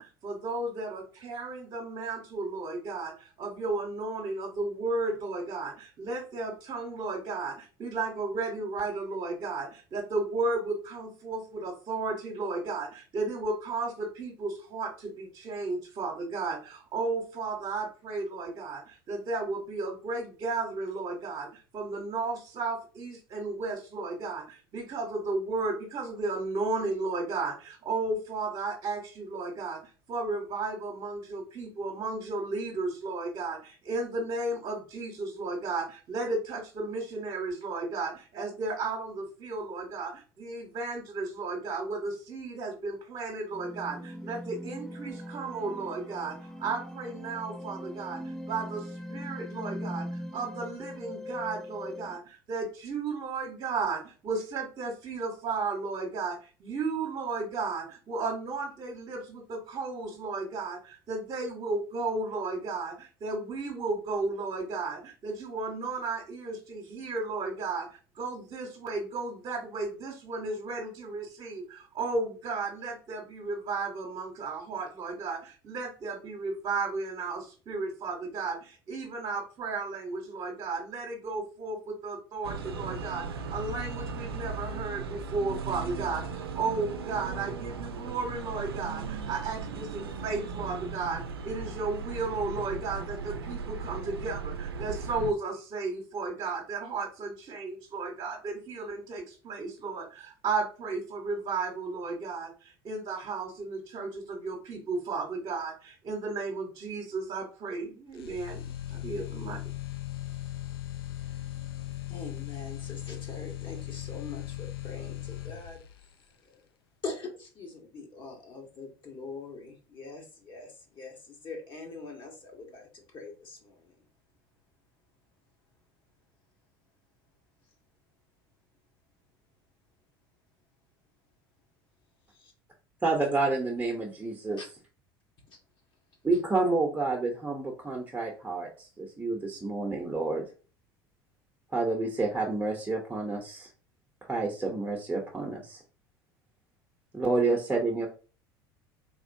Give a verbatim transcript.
for those that are carrying the mantle, Lord God, of your anointing, of the word, Lord God. Let their tongue, Lord God, be like a ready writer, Lord God, that the word will come forth with authority, Lord God, that it will cause the people's heart to be changed, Father God. Oh, Father, I pray, Lord God, that there will be a great gathering, Lord God, from the north, south, east, and west, Lord God, because of the word, because of the anointing, Lord God. Oh, Father, I ask you, Lord God, for revival amongst your people, amongst your leaders, Lord God. In the name of Jesus, Lord God, let it touch the missionaries, Lord God, as they're out on the field, Lord God. The evangelists, Lord God, where the seed has been planted, Lord God. Let the increase come, oh Lord God. I pray now, Father God, by the Spirit, Lord God, of the living God, Lord God, that you, Lord God, will set their feet afire, Lord God. You, Lord God, will anoint their lips with the coals, Lord God, that they will go, Lord God, that we will go, Lord God, that you will anoint our ears to hear, Lord God. Go this way, go that way. This one is ready to receive. Oh God, let there be revival amongst our hearts, Lord God. Let there be revival in our spirit, Father God. Even our prayer language, Lord God. Let it go forth with authority, Lord God. A language we've never heard before, Father God. Oh God, I give you glory, Lord God. I ask this in faith, Father God. It is your will, oh Lord God, that the people come together, that souls are saved, Lord God, that hearts are changed, Lord God, that healing takes place, Lord. I pray for revival, Lord God, in the house, in the churches of your people, Father God. In the name of Jesus, I pray. Amen. I hear the mic. Amen, Sister Terry. Thank you so much for praying to God. Excuse me, be all of the glory. Yes, yes, yes. Is there anyone else that would like to pray this morning? Father God, in the name of Jesus, we come, oh God, with humble, contrite hearts with you this morning, Lord. Father, we say, have mercy upon us. Christ, have mercy upon us. Lord, you said in your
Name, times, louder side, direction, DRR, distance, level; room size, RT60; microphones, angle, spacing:
voice 1, 0.0-29.8 30.1-48.2 48.5-67.9 68.2-109.6, right 3 dB, 40° right, 1 dB, 1.0 m, -34 dB
sound 1, 43.5-52.2, left 1 dB, ahead, 0.5 m, -40 dB
sound 2, 82.4-95.3, right 5 dB, 80° right, 0.5 m, -37 dB
Fan motor, 108.1-116.1, left 14 dB, 80° left, 0.4 m, -38 dB
voice 2, 112.1-115.8 116.4-116.6 117.0-124.0 132.3-132.5 134.6-134.7 135.5-135.6, left 3 dB, 40° left, 1 dB, 1.3 m, -43 dB
voice 3, 133.0-134.6 136.2-140.4 141.7-143.7 144.3-145.8 147.1-148.1, right 3 dB, 15° right, -1 dB, 0.9 m, -29 dB
3.7 x 2.9 x 2.6 m, 0.36 s
hypercardioid pair, 75°, 13 cm